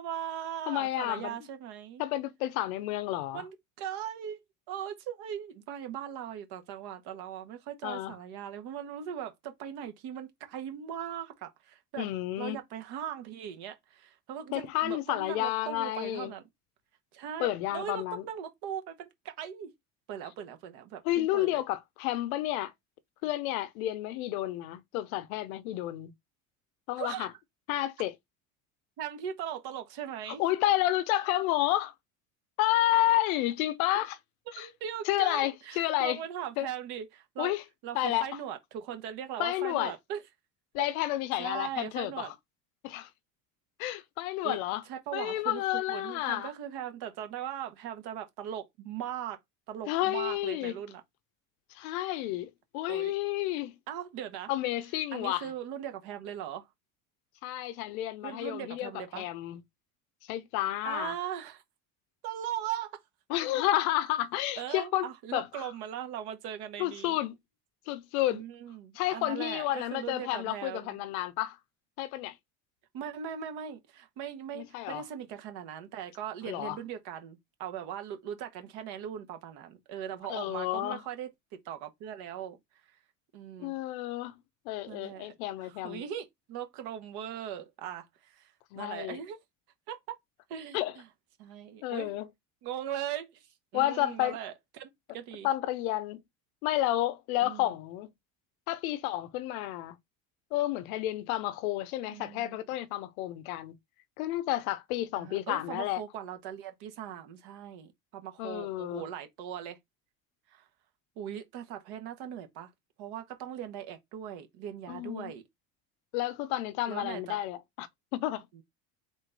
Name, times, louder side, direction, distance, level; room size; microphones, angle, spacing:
voice 1, 0.0-2.0 3.3-4.4 4.7-12.1 12.4-16.4 17.1-19.7 20.1-21.6 27.0-27.3 29.0-30.4 34.5-37.5 37.8-40.2 40.8-40.9 41.4-42.3 44.4-44.6 44.9-49.4 49.7-51.0 52.9-53.1 53.9-54.5 55.1-56.7 58.2-59.3 60.8-61.6 62.2-62.9 64.6-67.2 68.3-71.0 72.9-82.6 83.3-83.8 84.9-85.3 85.6-89.4 89.9-90.2 90.5-91.0 91.4-92.1 92.6-93.5 93.7-95.5 97.4-97.8 102.1-102.6 105.2-109.8 110.5-110.6 111.2-112.7 113.0-115.4 116.9-117.4 118.5-118.6, right 9 dB, 70° right, 1.1 m, -39 dB
voice 2, 0.7-1.4 2.0-3.4 7.8-8.2 12.0-12.6 14.5-16.3 17.4-18.2 21.0-22.7 23.2-26.1 26.9-27.3 27.7-28.2 30.4-31.9 32.6-34.2 34.5-34.7 35.0-36.2 36.6-36.7 37.4-37.6 37.9-38.3 39.4-39.9 40.7-42.3 42.8-43.1 43.8-44.8 45.1-46.5 49.9-50.8 51.7-53.7 54.5-55.5 57.4-59.6 60.3-61.1 63.3-65.7 66.8-67.4 67.9-68.4 68.9-71.6 72.0-72.4 74.5-75.0 76.4-76.8 80.3-81.0 83.6-84.4 84.7-86.0 88.7-89.2 90.7-90.9 91.8-92.3 93.7-94.4 95.4-96.2 96.6-98.1 98.7-100.0 100.5-103.7 104.2-106.0 108.4-109.0 114.9-115.3 116.1-118.4, left 15 dB, 85° left, 0.7 m, -31 dB
3.7 x 2.5 x 3.9 m
supercardioid pair, 95°, 41 cm